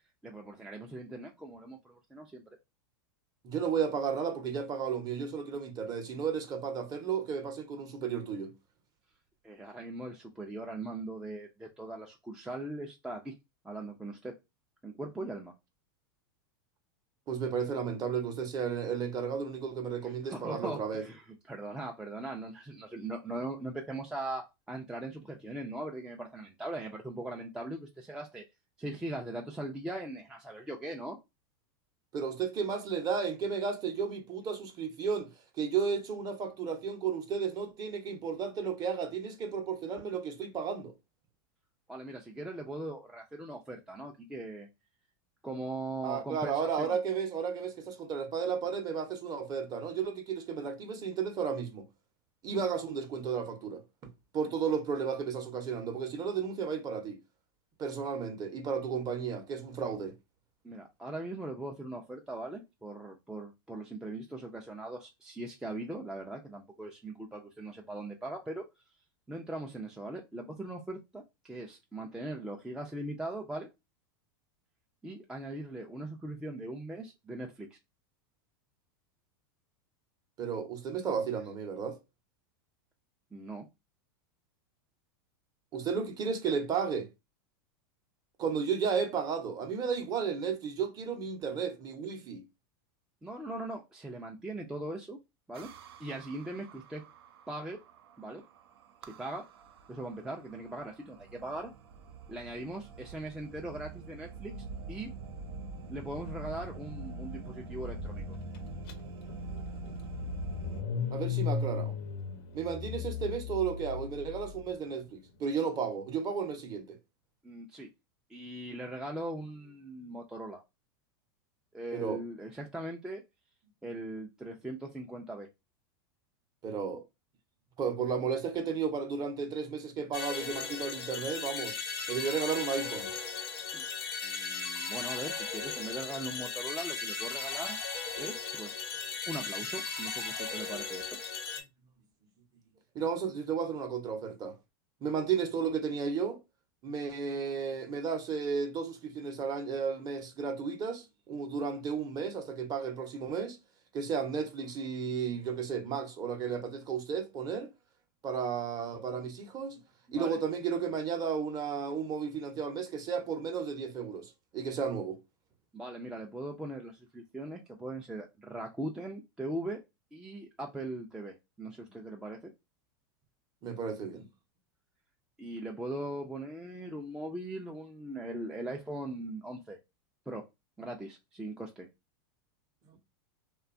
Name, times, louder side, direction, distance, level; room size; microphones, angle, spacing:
voice 1, 0.2-2.4 9.4-13.3 13.6-14.4 14.8-15.5 20.0-28.4 28.8-31.2 41.9-44.7 45.4-47.0 60.6-68.6 69.3-73.7 75.0-77.8 83.3-83.7 93.2-95.2 95.5-95.7 96.0-97.0 97.5-97.8 98.2-98.4 99.0-99.4 99.9-101.7 102.3-104.5 104.9-105.1 105.9-108.4 117.4-117.9 118.3-120.6 121.7-123.2 123.8-125.5 133.7-133.8 134.2-137.8 138.2-138.8 139.3-141.2 160.1-160.4 165.7-169.8 170.1-172.5 175.4-179.8 180.3-180.4 180.8-181.9, right 1 dB, 5° right, 0.3 m, -40 dB
voice 2, 3.4-8.5 17.3-21.0 32.1-35.3 35.6-40.9 46.0-51.9 52.4-57.2 57.8-60.1 80.4-82.0 85.7-87.1 88.4-92.4 111.1-112.0 112.5-117.0 121.9-122.2 126.6-127.0 127.8-131.8 132.1-133.1 142.9-144.5 145.0-146.4 146.8-153.6 153.9-157.7 158.2-159.8 160.1-165.2 173.6-174.3 182.9-183.0, right 6 dB, 30° right, 0.7 m, -33 dB
sound 1, 95.5-110.8, right 2 dB, 85° right, 0.5 m, -44 dB
Car / Engine starting, 108.9-109.0 109.3-114.5, left 6 dB, 70° left, 0.6 m, -36 dB
sound 2, 130.1-141.6, left 5 dB, 90° left, 0.9 m, -37 dB
2.6 x 2.2 x 2.5 m
supercardioid pair, 130°, 12 cm